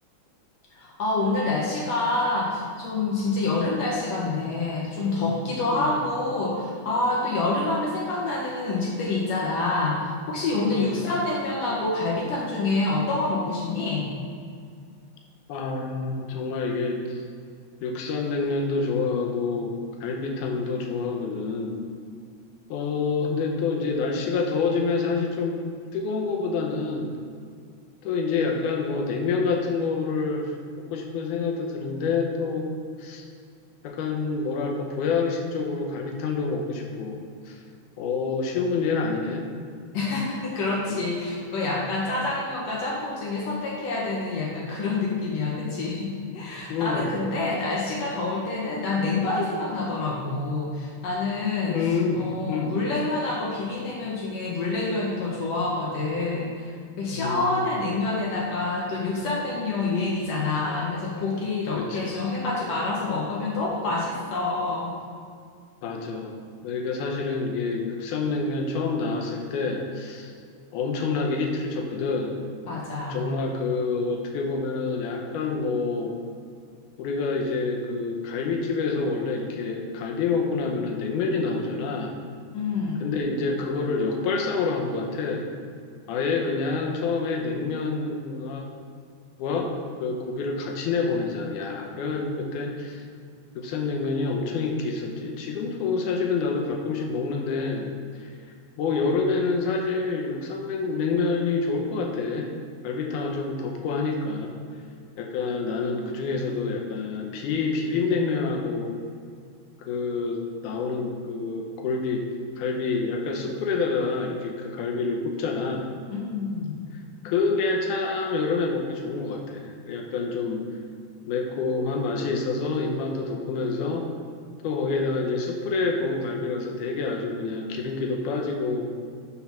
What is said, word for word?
아, 오늘 날씨가 좀 진짜 여름 날씨 같네. 좀 덥기도 하고, 아, 또 여름하면 생각나는 음식들이 있잖아. 혹시 오늘 육삼냉면하고 갈비탕 중에 어떤 거 먹고 싶니? 아, 정말 이게 육삼냉면도 좋아하고 갈비탕도 좋아하거든. 어, 근데 또 이제 날씨가 더워지면 사실 좀 뜨거운 거보다는 또 이제 약간 뭐 냉면 같은 거를 먹고 싶은 생각도 드는데 또 약간 뭐랄까 보양식 쪽으로 갈비탕도 먹고 싶고. 어, 쉬운 문제는 아니네. 그렇지. 이거 약간 짜장면과 짬뽕 중에 선택해야 되는 약간 그런 느낌이야, 그치? 나는 그러니까. 근데 날씨가 더울 때는 난 냉면이 생각나더라고. 나는 음, 어, 음, 물냉면하고 비빔냉면 중에 물냉면을 더 좋아하거든. 그 시원한 냉면에다가 또 육삼냉면 유행이잖아. 그래서 고기 이렇게 그렇지. 좀 해가지고 말아서 먹으면 너무 맛있어. 맞아. 그러니까 사실은 이게 육삼냉면 처음 나왔을 때 엄청나게 히트를 쳤거든. 맞아. 정말 그 어떻게 보면은 약간 뭐 우리가 이제 그 갈비집에서 원래 이렇게 갈비 먹고 나면은 냉면이 나오잖아. 음. 근데 이제 그거를 역발상으로 한 것 같아. 아예 그냥 처음에 냉면과 그 고기를 같이 내보내자. 야, 그래가지고 그때 육산냉면이 엄청 인기 있었지. 지금도 사실은 나도 가끔씩 먹는데 뭐 여름에는 사실 육상냉면이 좋을 것 같아. 갈비탕은 좀 덥고 하니까. 약간 나는 그 중에서도 약간 비 비빔냉면하고 그 나오는 그 골비 갈비 약간 숯불에다가 이렇게 그 갈비를 굽잖아. 음. 그게 참 여름에 먹기 좋은 것 같아. 약간 좀 매콤한 맛이 있어서 입안도 돋구면서 또 거기에다가 이제 숯불에 구운 갈비라서 되게 아주 그냥 기름기도 빠지고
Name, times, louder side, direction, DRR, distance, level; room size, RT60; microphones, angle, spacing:
voice 1, 0.7-14.1 39.9-64.9 72.7-73.2 82.5-83.0 116.1-116.8, left 3 dB, 70° left, -3 dB, 1.7 m, -27 dB
voice 2, 10.7-11.1 15.5-17.2 17.8-19.7 20.0-21.8 22.7-25.6 25.9-27.2 28.0-30.5 30.9-32.7 33.0-33.3 33.8-37.6 38.0-39.4 46.7-47.2 51.7-52.8 57.1-57.7 61.7-62.2 65.8-66.3 66.6-70.3 70.7-72.3 73.1-76.2 77.0-82.1 83.0-85.5 86.1-88.7 89.4-89.7 90.0-93.0 93.6-98.5 98.8-102.5 102.8-104.5 105.2-108.9 109.8-112.3 112.6-115.9 117.2-120.7 121.3-124.0 124.6-128.9, left 4 dB, 85° left, 1 dB, 2.2 m, -27 dB
6.0 x 4.2 x 5.5 m, 2.2 s
omnidirectional pair, 3.5 m